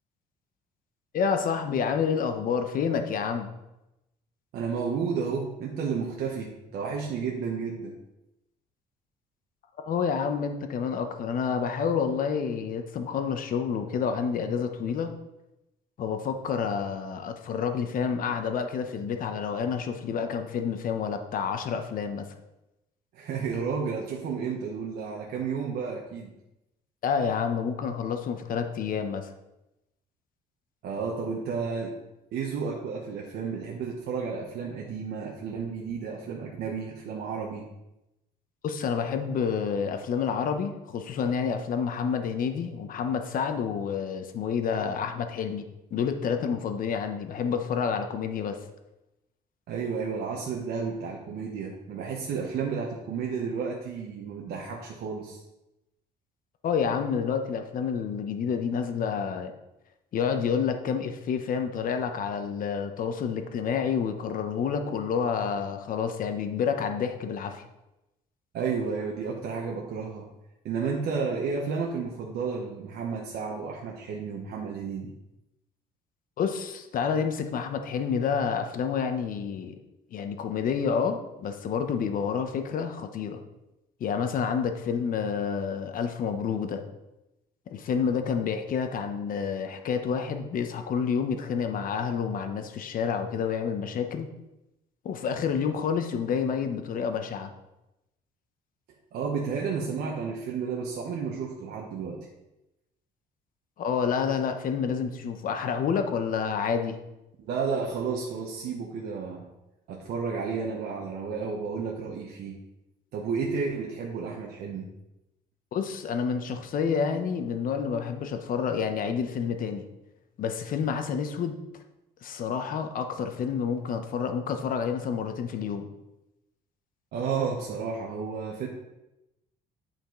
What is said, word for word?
ايه يا صاحبي، عامل ايه؟ الاخبار؟ فينك يا عم؟ انا موجود اهو، انت اللي مختفي، توحشني جدا جدا. اهو يا عم، انت كمان اكتر. انا بحاول والله. لسه مخلص شغل وكده وعندي اجازه طويله. فبفكر آه، اتفرج لي، فاهم؟ قاعده بقى كده في البيت على روقان، اشوف لي بقى كام فيلم، فاهم؟ ولا بتاع عشر افلام مثلا. يا راجل، هتشوفهم امتى دول؟ ده على كام يوم بقى اكيد. اه يا عم، ممكن اخلصهم في ثلاث ايام مثلا. اه، طب انت ايه ذوقك بقى في الافلام؟ بتحب تتفرج على افلام قديمة، افلام جديدة، افلام اجنبي، افلام عربي؟ بص، انا بحب آه، افلام العربي خصوصا، يعني افلام محمد هنيدي ومحمد سعد واسمه ايه ده، احمد حلمي. دول الثلاثه المفضلين عندي. بحب اتفرج على كوميديا بس. ايوه ايوه، العصر الذهبي بتاع الكوميديا. انا بحس الافلام بتاعت الكوميديا دلوقتي ما بتضحكش خالص. اه يا عم، دلوقتي الافلام الجديده دي نازله، يقعد يقول لك كام افيه، فاهم؟ طالع لك على التواصل الاجتماعي ويكرره لك، واللي هو خلاص يعني بيجبرك على الضحك بالعافيه. ايوه ايوه، دي اكتر حاجة بكرهها. انما انت ايه افلامك المفضلة لمحمد سعد واحمد حلمي ومحمد هنيدي؟ بص، تعالى نمسك مع احمد حلمي ده. افلامه يعني يعني كوميديه، اه بس برضه بيبقى وراها فكره خطيره. يعني مثلا عندك فيلم آه، الف مبروك ده. الفيلم ده كان بيحكي لك عن آه، حكايه واحد بيصحى كل يوم يتخانق مع اهله ومع الناس في الشارع وكده ويعمل مشاكل، وفي اخر اليوم خالص يوم جاي ميت بطريقه بشعه. اه، بيتهيألي انا سمعت عن الفيلم ده بس عمري ما شفته لحد دلوقتي. اه لا لا لا، فيلم لازم تشوفه. احرقهولك ولا عادي؟ لا لا، خلاص خلاص، سيبه كده. اتفرج عليه انا بقى على رواقه وبقول لك رأيي فيه. طب وايه تاني بتحبه لأحمد حلمي؟ بص، انا من شخصيه يعني من النوع اللي ما بحبش اتفرج يعني اعيد الفيلم تاني. بس فيلم عسل اسود الصراحه اكتر فيلم ممكن اتفرج ممكن اتفرج عليه مثلا مرتين في اليوم. اه، بصراحة هو فيلم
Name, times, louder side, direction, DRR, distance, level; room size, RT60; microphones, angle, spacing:
voice 1, 1.1-3.5 9.9-15.2 16.0-22.2 27.0-29.3 38.6-45.7 45.9-48.6 56.6-59.5 60.1-67.6 76.4-79.7 80.1-83.4 84.0-86.8 87.7-94.3 95.0-97.5 103.8-107.0 115.7-119.8 120.4-121.6 122.2-125.9, left 6 dB, 55° left, 6 dB, 1.0 m, -29 dB
voice 2, 4.5-7.9 23.1-26.3 30.8-31.9 32.3-37.7 49.7-55.4 68.5-70.3 70.6-75.1 99.1-102.2 107.4-109.4 109.9-112.6 113.1-114.9 127.1-128.7, right 5 dB, 70° right, -2 dB, 1.2 m, -32 dB
8.9 x 5.1 x 3.9 m, 0.94 s
cardioid pair, 110°, 17 cm